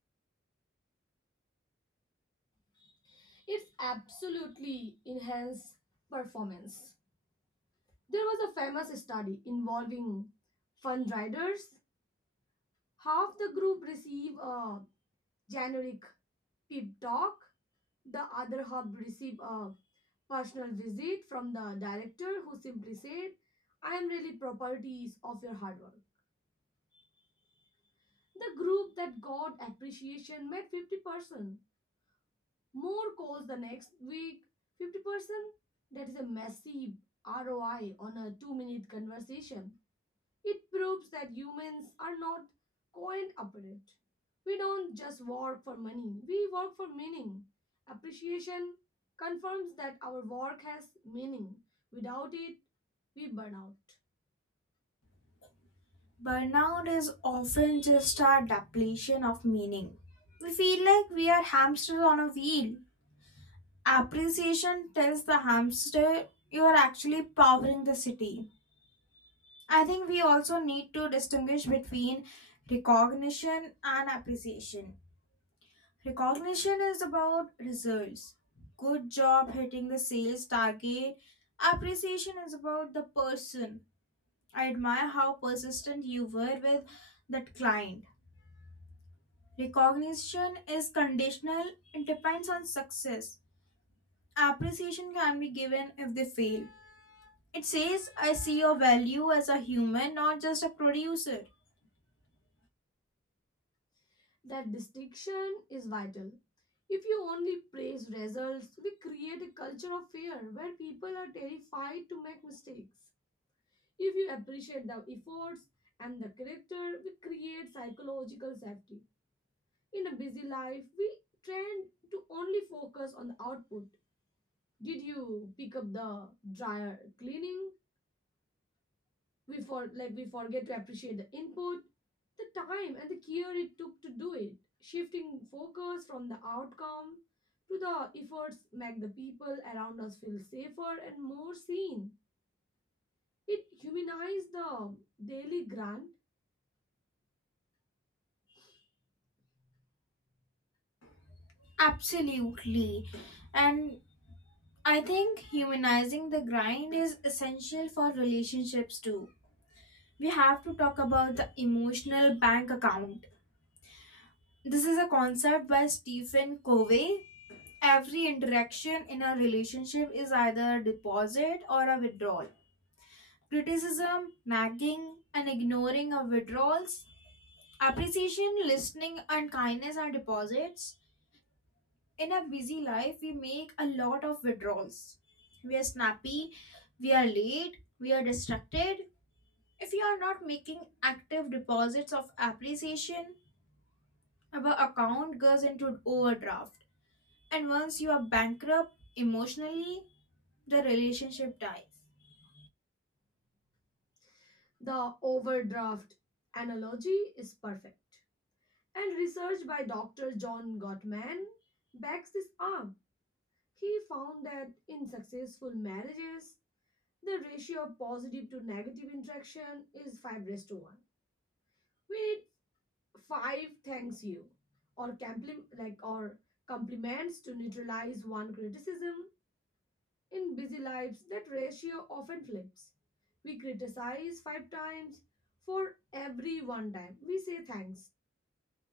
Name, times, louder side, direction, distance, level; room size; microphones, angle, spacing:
voice 1, 3.1-5.7 6.1-6.9 8.1-10.3 10.8-11.7 13.0-14.8 15.5-16.1 16.7-17.4 18.0-19.7 20.3-23.3 23.8-26.0 28.3-31.6 32.7-34.4 34.8-35.5 35.9-37.0 37.2-39.7 40.4-42.5 42.9-43.8 44.5-47.4 47.9-48.7 49.2-51.6 51.9-52.5 53.2-53.7 104.4-106.4 106.9-112.9 114.0-115.6 116.0-119.0 119.9-121.1 121.4-121.8 122.1-123.9 124.8-127.7 129.5-131.8 132.4-134.5 134.8-137.2 137.7-142.1 143.5-146.1 148.6-148.7 204.4-204.5 204.8-206.0 206.5-207.8 208.9-211.5 211.9-212.9 213.8-216.5 217.2-221.0 222.1-222.4 223.3-224.5 225.0-226.3 226.7-229.3 230.3-232.7 233.4-235.2 235.7-237.9, left 1 dB, 20° left, 0.7 m, -39 dB
voice 2, 56.2-59.9 60.4-62.8 63.8-66.2 66.5-68.5 69.7-74.9 76.0-78.3 78.8-81.1 81.6-83.8 84.5-88.0 89.6-93.3 94.4-96.9 97.5-101.4 151.8-154.0 154.8-159.2 160.2-163.2 163.9-164.2 164.6-172.5 173.5-177.0 177.8-180.9 182.2-185.0 185.6-187.7 188.0-189.0 189.9-193.3 194.5-196.6 197.5-198.9 199.2-200.0 200.7-201.8, equal, 85° left, 0.8 m, -30 dB
2.6 x 2.1 x 2.3 m
head